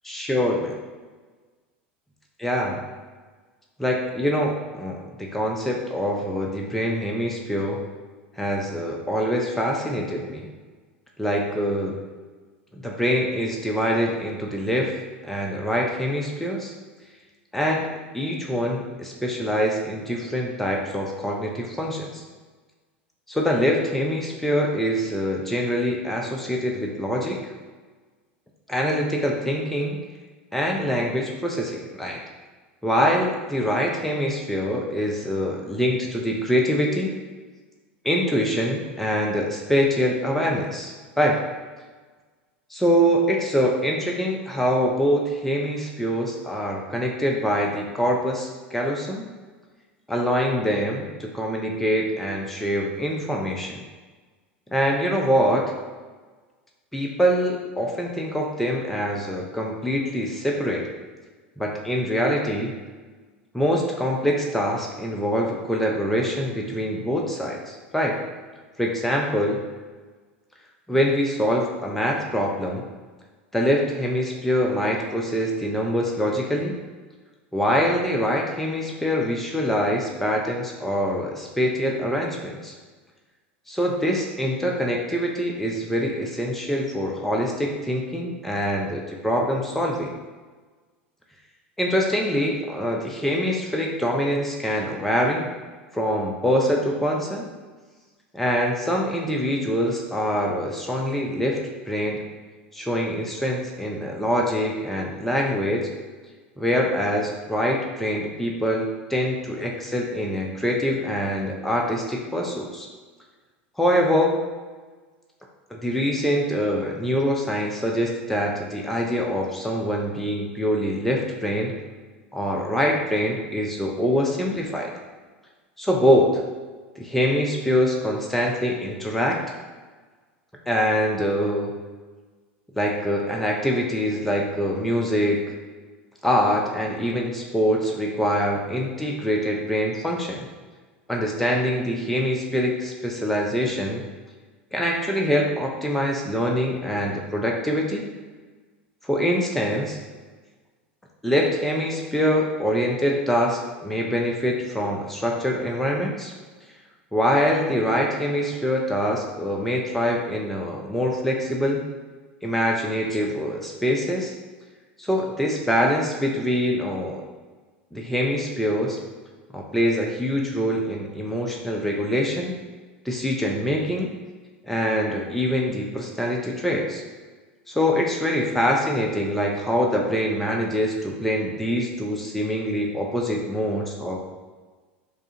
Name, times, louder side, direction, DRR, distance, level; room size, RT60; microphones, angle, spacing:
voice 1, 0.1-0.7 2.4-2.8 3.8-7.8 8.4-10.5 11.2-11.9 12.8-14.9 15.2-16.7 17.5-17.9 18.1-22.2 23.3-27.4 28.7-30.0 30.5-32.2 32.8-37.1 38.0-41.4 42.7-49.2 50.1-53.8 54.7-55.6 56.9-60.9 61.6-62.7 63.5-68.2 68.8-69.6 70.9-72.8 73.5-76.7 77.5-82.7 83.7-90.1 91.8-95.5 95.9-97.5 98.3-101.6 101.9-102.2 102.7-105.9 106.6-112.9 113.8-114.4 115.7-121.7 122.3-124.9 125.8-126.4 127.0-129.4 130.7-131.7 132.8-135.4 136.2-140.5 141.1-144.0 144.7-148.0 149.0-150.0 151.2-156.3 157.1-161.8 162.4-164.3 165.0-167.2 167.9-169.0 169.5-172.5 173.0-174.1 174.6-177.0 177.7-184.2, equal, 5° left, -1 dB, 0.5 m, -24 dB
4.7 x 2.4 x 2.8 m, 1.4 s
hypercardioid pair, 85°, 6 cm